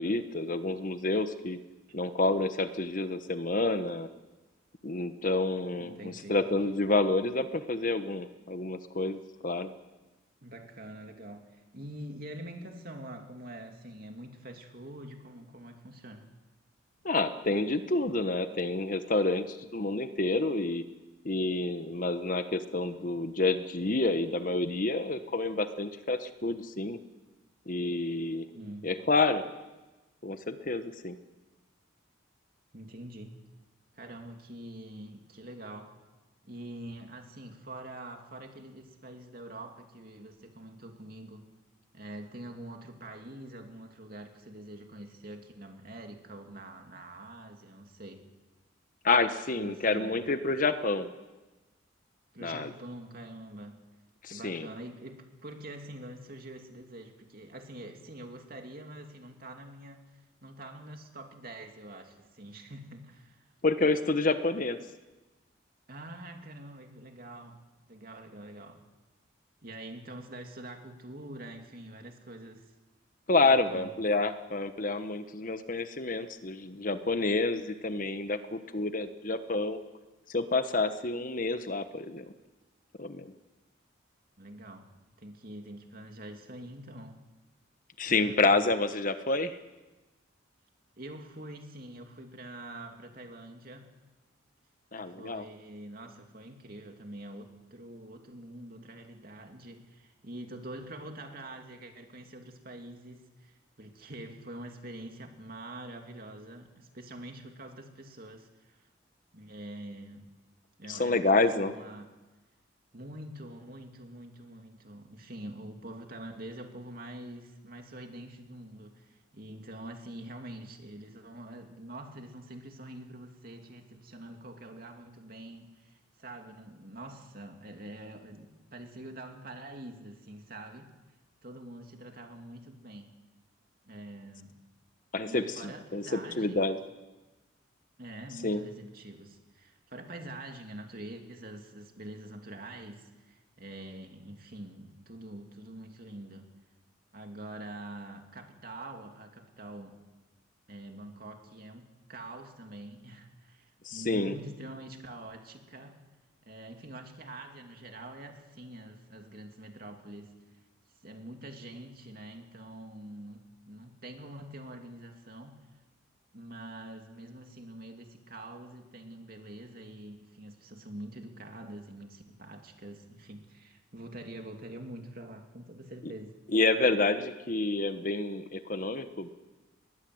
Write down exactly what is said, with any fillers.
alguns museus que não cobram em certos dias da semana. Então, Entendi. Se tratando de valores, dá para fazer algum, algumas coisas, claro. Bacana, legal. E, e a alimentação lá, como é? Assim, é muito fast food? Como, como é que funciona? Ah, tem de tudo, né? Tem restaurantes do mundo inteiro e, e mas na questão do dia a dia e da maioria comem bastante fast food, sim. E, e é claro, com certeza, sim. Entendi. Caramba, que, que legal. E assim, fora, fora aquele desses países da Europa que você comentou comigo, é, tem algum outro país, algum outro lugar que você deseja conhecer aqui na América ou na, na Ásia, não sei. Ai, sim, quero muito ir pro Japão. Pro na Ásia. Japão, caramba, que Sim. bacana. E, e por que assim, de onde surgiu esse desejo? Porque, assim, é- sim, eu gostaria, mas assim, não tá na minha, não tá no meus top dez eu acho, assim. Porque eu estudo japonês. Ah, caramba, que legal, legal, legal, legal. E aí, então, você deve estudar cultura, enfim, várias coisas Claro, vai bacanas. ampliar, vai ampliar muito os meus conhecimentos do j- japonês e também da cultura do Japão, se eu passasse um mês lá, por exemplo, pelo menos. Legal. Tem que, tem que planejar isso aí, então. Sim, Praza, você já foi? Eu fui, sim, eu fui pra, pra Tailândia. Ah, legal. Foi, nossa, foi incrível também, é outro, outro mundo, outra realidade. E tô doido pra voltar pra Ásia, que eu quero conhecer outros países, porque foi uma experiência maravilhosa, especialmente por causa das pessoas. É, é, São é uma, legais, né? uma- muito, muito, muito, muito. Enfim, o povo tailandês é o povo mais, mais sorridente do mundo. E então, assim, realmente, eles vão. Nossa, eles estão sempre sorrindo pra você, te recepcionando em qualquer lugar muito bem, sabe? Nossa, é- é- é- parecia que eu tava no paraíso, assim, sabe? Todo mundo te tratava muito bem. É, A e fora recepci- a paisagem, receptividade. é, muito Sim. receptivos. Fora a paisagem, a natureza, as, as belezas naturais, é, enfim, tudo, tudo muito lindo. Agora, capital, a capital é, Bangkok é um caos também, muito Sim. extremamente caótica. É, enfim, eu acho que a Ásia no geral é assim, as, as grandes metrópoles. É muita gente, né? Então não tem como ter uma organização. Mas mesmo assim, no meio desse caos tem beleza e, enfim, as pessoas são muito educadas e muito simpáticas, enfim. Voltaria, voltaria muito pra lá, com toda certeza. E é verdade que é bem econômico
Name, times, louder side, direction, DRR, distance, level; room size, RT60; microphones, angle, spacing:
voice 1, 0.0-1.6 1.9-4.1 4.8-9.7 17.0-20.8 21.2-27.0 27.7-28.5 28.8-29.4 30.2-31.2 49.0-51.1 52.4-52.7 54.2-54.7 63.6-64.8 73.3-79.8 80.3-82.2 83.0-83.3 88.0-89.6 94.9-95.4 110.9-111.7 135.1-136.8 138.4-138.6 153.8-154.3 176.5-179.3, left 3 dB, 40° left, 10 dB, 1.1 m, -29 dB
voice 2, 5.8-6.4 10.4-16.2 28.5-28.9 32.7-33.4 33.9-36.0 36.4-41.4 41.9-48.3 49.6-50.2 52.3-53.8 54.3-63.4 65.9-68.8 69.6-72.7 73.4-73.9 84.4-84.9 85.2-87.2 88.0-88.4 91.0-93.9 94.9-108.8 109.3-110.3 110.8-112.1 112.9-130.9 131.4-133.1 133.9-134.6 135.3-136.6 138.0-146.5 147.1-150.0 150.7-156.0 156.4-160.3 161.0-165.6 166.3-176.4, right 1 dB, 45° right, 4 dB, 2.8 m, -45 dB
21.0 x 19.0 x 7.9 m, 1.1 s
head